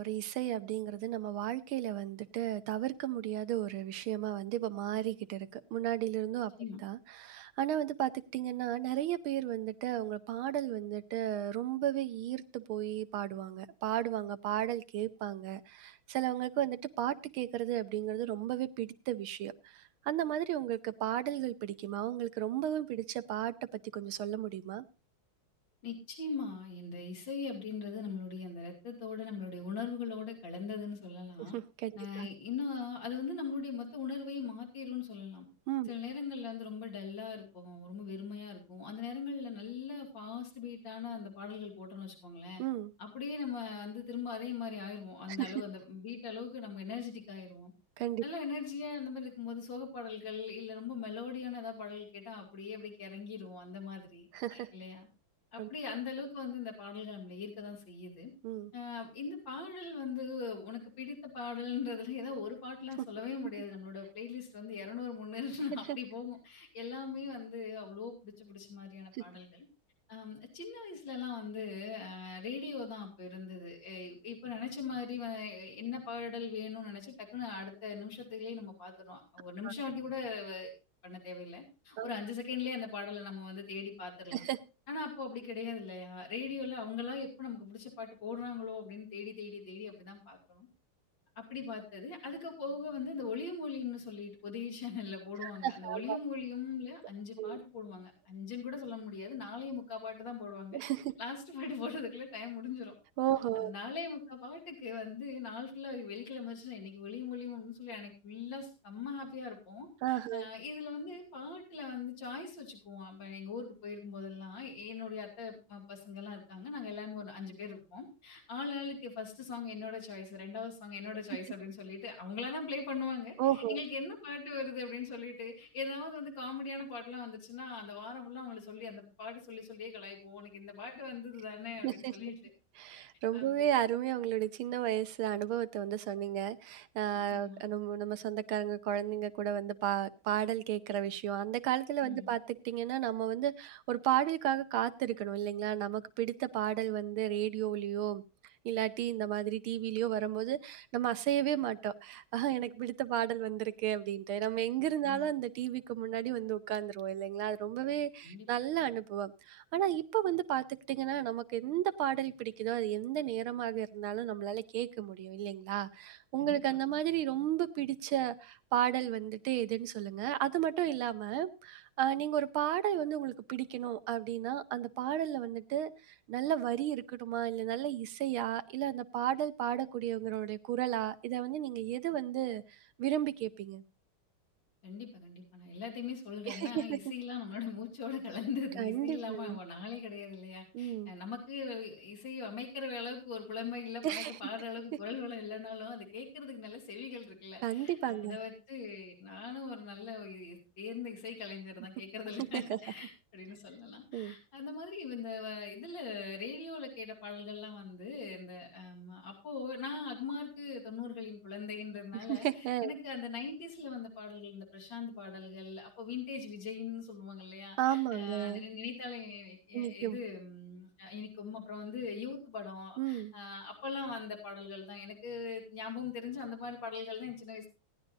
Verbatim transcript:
ஒரு இசை அப்படிங்கிறது நம்ம வாழ்க்கையில வந்துட்டு தவிர்க்க முடியாத ஒரு விஷயமா வந்து இப்ப மாறிக்கிட்டு இருக்கு. முன்னாடியிலிருந்தும் நிச்சயமா. அப்படிதான். ஆனா வந்து பார்த்துக்கிட்டிங்கன்னா, நெறைய பேர் வந்துட்டு அவங்க பாடல் வந்துட்டு ரொம்பவே ஈர்த்து போய் பாடுவாங்க. பாடுவாங்க, பாடல் கேட்பாங்க. சிலவங்களுக்கு வந்துட்டு பாட்டு கேட்கறது அப்படிங்கிறது ரொம்பவே பிடித்த விஷயம். அந்த மாதிரி உங்களுக்கு பாடல்கள் பிடிக்குமா? உங்களுக்கு ரொம்பவும் பிடிச்ச பாட்ட பத்தி கொஞ்சம் சொல்ல முடியுமா? நிச்சயமா. இந்த இசை அப்படின்றது நம்மளுடைய அந்த ரத்தத்தோட, நம்மளுடைய உணர்வுகளோட கலந்ததுன்னு சொல்லலாம். அ கண்டிப்பா. இன்னும் அது வந்து நம்மளுடைய மொத்த உணர்வையும் மாத்திரும்னு சொல்லலாம். ம். சில நேரங்கள்ல வந்து ரொம்ப டல்லா இருப்போம். ரொம்ப வெறுமையா இருக்கும். அந்த நேரங்கள்ல நல்ல ஃபாஸ்ட் பீட்டான அந்த பாடல்கள் போட்டோம்னு வச்சுக்கோங்களேன், ம். அப்படியே நம்ம வந்து திரும்ப அதே மாரி ஆயிருவோம். அந்த அளவு அந்த பீட் அளவுக்கு நம்ம எனர்ஜெட்டிக் ஆயிருவோம். நல்ல கண்டிப்பா. எனர்ஜியா அந்த மாரி இருக்கும்போது சோக பாடல்கள், இல்ல ரொம்ப மெலோடியான ஏதாவது பாடல்கள் கேட்டா அப்படியே அப்படியே கிறங்கிருவோம் அந்த மாதிரி. இல்லையா? ம். அப்படி அந்த அளவுக்கு வந்து இந்த பாடல்கள் நம்மள ஈர்க்க தான் செய்யுது. ம். அ இந்த பாடல் வந்து உனக்கு பிடித்த பாடல்ன்றதுல ஏதோ ஒரு பாட்டுலாம் சொல்லவே முடியாது. நம்மளோட பிளேலிஸ்ட் வந்து இருநூறு, முந்நூறு அப்படி போகும். எல்லாமே வந்து அவ்ளோ பிடிச்ச பிடிச்ச மாதிரியான பாடல்கள். அம் சின்ன வயசுலலாம் வந்து அ ரேடியோ தான் அப்ப இருந்தது. எ இப்ப நெனச்ச மாதிரி வ என்ன பாடல் வேணும்னு நெனச்சு டக்குனு அடுத்த நிமிஷத்துலயே நம்ம பாத்துர்றோம். ஒரு நிமிஷம் வரைக்கும் கூட வ பண்ண தேவையில்ல. ஒரு ஐந்து செகண்ட்லயே அந்த பாடல நம்ம வந்து தேடி பாத்துரலாம். ஆனா, அப்போ அப்படி கிடையாது இல்லையா? ரேடியோல அவங்களா எப்ப நமக்கு புடிச்ச பாட்டு போடுறாங்களோ அப்படின்னு தேடி, தேடி, தேடி அப்படிதான் பார்க்கணும். அப்படி பார்த்தது. அதுக்கு போக வந்து இந்த ஒளியும் ஒலியும்னு சொல்லிட்டு புதிய சேனல்ல போடுவாங்க. அந்த ஆமா. ஒளியும் ஒலியும்ல ஐந்து பாட்டு போடுவாங்க. 5ன்னு கூட சொல்ல முடியாது. நாலு முக்கால் பாட்டு தான் போடுவாங்க. லாஸ்ட் பாட்டு போடுறதுக்குள்ள டைம் முடிஞ்சிரும். ஓஹோ! அந்த நாலு முக்கால் பாட்டுக்கு வந்து நாள் ஃபுல்லா வெள்ளிக்கிழமை ஆச்சுன்னா, இன்னைக்கு ஒளியும் ஒலியும் அப்படின்னு சொல்லி அன்னைக்கு ஃபுல்லா செம்ம ஹேப்பியா இருப்போம். அ ஆஹ. இதுல வந்து பாட்டுல வந்து சாய்ஸ் வச்சுக்குவோம். அப்ப எங்க ஊருக்கு போயிருக்கும்போதெல்லாம், என்னுடைய அத்தை ப பசங்கலாம் இருக்காங்க. நாங்க எல்லாருமே ஒரு ஐந்து பேர் இருப்போம். ஆள் ஆளுக்கு ஃபர்ஸ்ட் சாங் என்னோட சாய்ஸ், ரெண்டாவது சாங் என்னோட சாய்ஸ் அப்படின்னு சொல்லிட்டு, அவங்களா தான் ப்ளே பண்ணுவாங்க. ஓஹோ! எங்களுக்கு என்ன பாட்டு வருது அப்படின்னு சொல்லிட்டு, ஏதாவது வந்து காமெடியான பாட்டுலாம் வந்துச்சுன்னா, அந்த வாரம் ஃபுல்லா அவங்கள சொல்லி அந்த பாட்டு சொல்லி சொல்லியே கலாய்ப்போம். "உனக்கு இந்த பாட்டு வந்தது தானே" அப்படின்னு சொல்லிட்டு. ரொம்பவே அப்படி அருமையா உங்களுடைய சின்ன வயசு அனுபவத்த வந்து சொன்னீங்க. ஆ நிச்சயமா. நம்ம நம்ம சொந்தக்காரங்க, குழந்தைங்க கூட வந்து பா பாடல் கேட்கிற விஷயம். அந்த காலத்துல வந்து ம். பார்த்துக்கிட்டிங்கன்னா, நம்ம வந்து ஒரு பாடலுக்காக காத்திருக்கணும் இல்லைங்களா? நமக்கு பிடித்த பாடல் வந்து ரேடியோலயோ, இல்லாட்டி இந்த மாதிரி டிவிலயோ வரும்போது, நம்ம அசையவே மாட்டோம். ஆஹா எனக்கு பிடித்த பாடல் வந்திருக்கு அப்டின்ட்டு. நம்ம எங்க ஆமா. இருந்தாலும் அந்த டிவிக்கு முன்னாடி வந்து உட்காந்துருவோம் இல்லைங்களா? அது ரொம்பவே கண்டிப்பா. நல்ல அனுபவம். ஆனா, இப்ப வந்து பார்த்துக்கிட்டிங்கன்னா, நமக்கு எந்த பாடல் பிடிக்குதோ, அது எந்த நேரமாக இருந்தாலும் நம்மளால கேட்க முடியும் இல்லைங்களா? உங்களுக்கு கண்டிப்பா. அந்த மாதிரி ரொம்ப பிடிச்ச பாடல் வந்துட்டு எதுன்னு சொல்லுங்க. அது மட்டும் இல்லாம, அ நீங்க ஒரு பாடல் வந்து உங்களுக்கு பிடிக்கணும் அப்டின்னா, அந்த பாடல்ல வந்துட்டு நல்ல வரி இருக்கணுமா? இல்ல நல்ல இசையா? இல்ல அந்த பாடல் பாடக்கூடியவங்களுடைய குரலா? இத வந்து நீங்க எது வந்து விரும்பி கேட்பீங்க? கண்டிப்பா, கண்டிப்பா. நான் எல்லாத்தையுமே சொல்வேன். ஏன்னா, இசைலாம் நம்மளோட மூச்சோட கலந்தது. இசை இல்லாம கண்டிப்பாங்க. நம்ம நாளே கிடையாது இல்லையா? அ ம். நமக்கு இசை அமைக்கிற அளவுக்கு ஒரு புலமை இல்ல, பாட்டு பாடுற அளவுக்கு குரல் வளம் இல்லனாலும், அத கேட்கறதுக்கு நல்ல செவிகள் இருக்குல்ல. அத கண்டிப்பாங்க. வச்சு நானும் ஒரு நல்ல ஒரு தேர்ந்த இசை கலைஞர் தான் கேட்கறதுல அப்படின்னு சொல்லலாம். ம். அந்த மாதிரி இந்த வ இதுல ரேடியோல கேட்ட பாடல்கள்லாம் வந்து இந்த அம் அப்போ நான் அக்மார்க்கு தொண்ணூறுகளின் குழந்தைன்றதுனால எனக்கு அந்த தொண்ணூறுகள்ல வந்த பாடல்கள், இந்த பிரசாந்த் பாடல்கள், அப்போ வின்டேஜ் விஜய்ன்னு சொல்லுவாங்க இல்லையா? அ ஆமாங்க. நினை நினைத்தாலே எ இது இனிக்கும். ம் இனிக்கும். அப்புறம் வந்து யூத் படம். ம். அ அப்பலாம் வந்த பாடல்கள் தான். எனக்கு ஞாபகம் தெரிஞ்சு அந்த மாரி பாடல்கள் தான் என் சின்ன வயசுல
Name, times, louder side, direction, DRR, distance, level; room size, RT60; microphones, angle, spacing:
voice 1, 0.0-6.5 6.8-23.5 23.9-24.8 31.5-32.3 35.7-35.9 42.6-42.9 45.3-45.5 48.0-48.2 54.3-54.7 55.6-55.7 58.4-58.7 69.1-69.2 82.0-82.1 84.3-84.6 95.4-96.2 97.4-97.6 100.7-101.1 103.2-103.7 110.0-110.5 123.4-123.8 131.8-132.1 132.8-148.2 148.6-182.6 183.0-183.8 186.5-187.0 188.8-189.6 190.7-191.1 194.0-194.3 197.6-198.4 202.5-202.8 204.1-204.4 212.3-212.9 217.8-218.6 219.7-220.2 223.0-223.3, right 12 dB, 85° right, 10 dB, 1.6 m, -33 dB
voice 2, 25.8-31.6 32.0-35.4 35.9-42.6 43.0-47.7 48.2-55.1 55.5-58.3 58.7-69.7 70.1-80.7 81.0-84.5 84.9-90.7 91.4-100.8 101.2-102.9 103.5-132.3 133.3-133.7 137.3-137.7 142.0-142.3 155.0-155.3 158.2-158.5 166.4-166.6 184.8-212.5 212.8-227.7, left 5 dB, 65° left, -1 dB, 3.1 m, -41 dB
17.5 x 10.5 x 2.6 m, 0.31 s
omnidirectional pair, 2.2 m